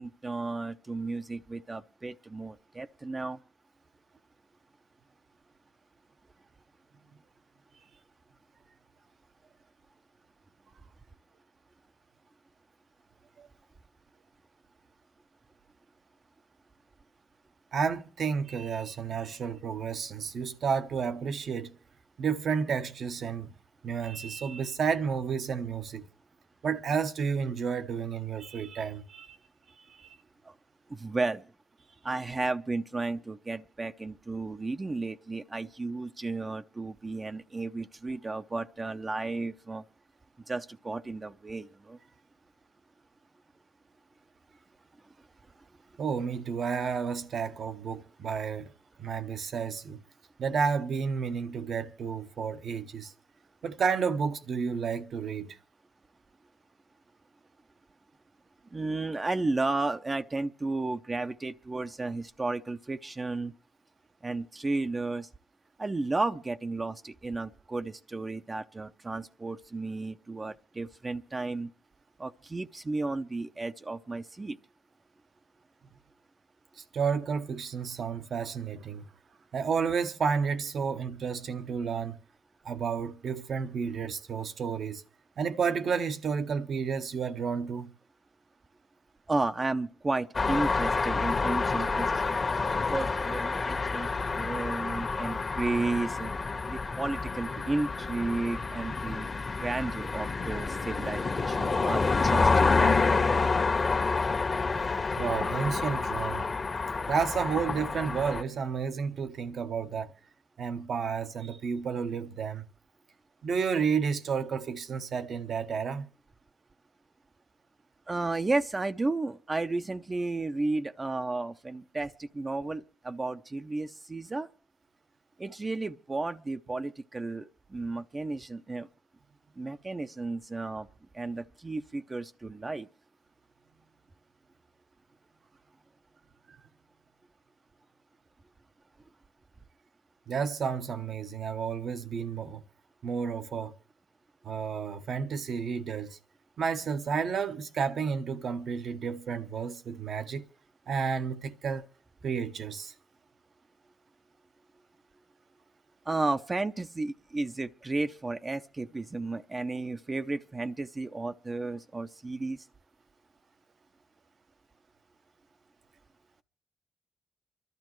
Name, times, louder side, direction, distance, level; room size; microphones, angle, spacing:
voice 1, 0.0-3.4 30.4-30.5 30.9-31.4 32.0-39.8 40.5-42.0 58.7-63.5 64.2-65.3 65.8-71.7 72.2-74.6 89.3-92.4 92.9-96.3 96.6-99.3 99.6-102.5 102.7-103.2 118.1-124.5 125.4-128.9 129.6-130.9 131.1-132.9 156.1-162.6, right 3 dB, 35° right, 0.6 m, -33 dB
voice 2, 17.7-21.8 22.2-23.5 23.8-26.1 26.6-29.4 29.8-30.2 46.0-48.7 49.0-50.0 50.4-53.1 53.6-55.6 76.8-79.1 79.5-82.2 82.6-85.0 85.4-87.9 105.2-106.5 107.0-110.1 110.6-112.6 113.4-116.1 140.3-142.6 143.0-143.7 144.4-146.2 146.6-150.4 150.9-151.9 152.2-152.9, right 6 dB, 70° right, 1.0 m, -31 dB
sound 1, 90.3-108.4, left 4 dB, 50° left, 1.4 m, -28 dB
28.0 x 12.0 x 3.1 m
supercardioid pair, 50°, 0 cm